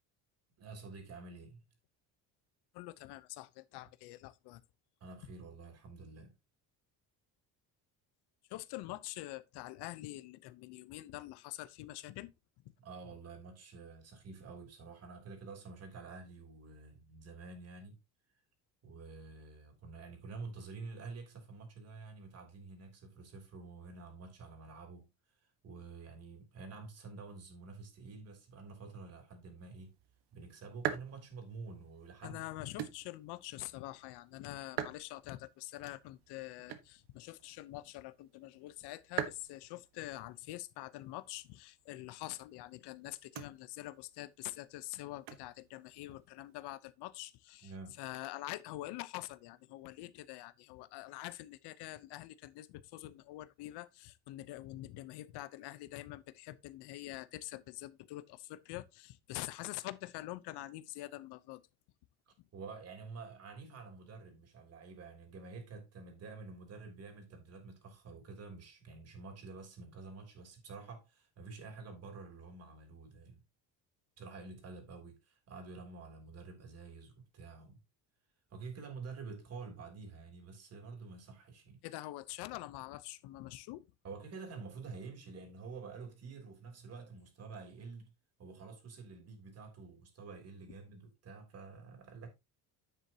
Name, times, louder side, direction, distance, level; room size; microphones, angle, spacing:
voice 1, 0.6-1.6 5.0-6.3 12.8-18.0 18.8-25.1 25.6-29.9 30.3-32.4 47.6-48.0 62.3-73.4 74.2-77.8 78.5-81.8 84.0-88.1 88.4-92.3, right 4 dB, 40° right, 3.1 m, -49 dB
voice 2, 2.7-4.6 8.5-12.3 32.2-47.7 48.0-61.6 81.8-83.8, left 17 dB, 85° left, 0.9 m, -45 dB
sound 1, 29.6-46.6, right 11 dB, 90° right, 1.5 m, -47 dB
9.6 x 8.0 x 2.9 m
cardioid pair, 155°, 39 cm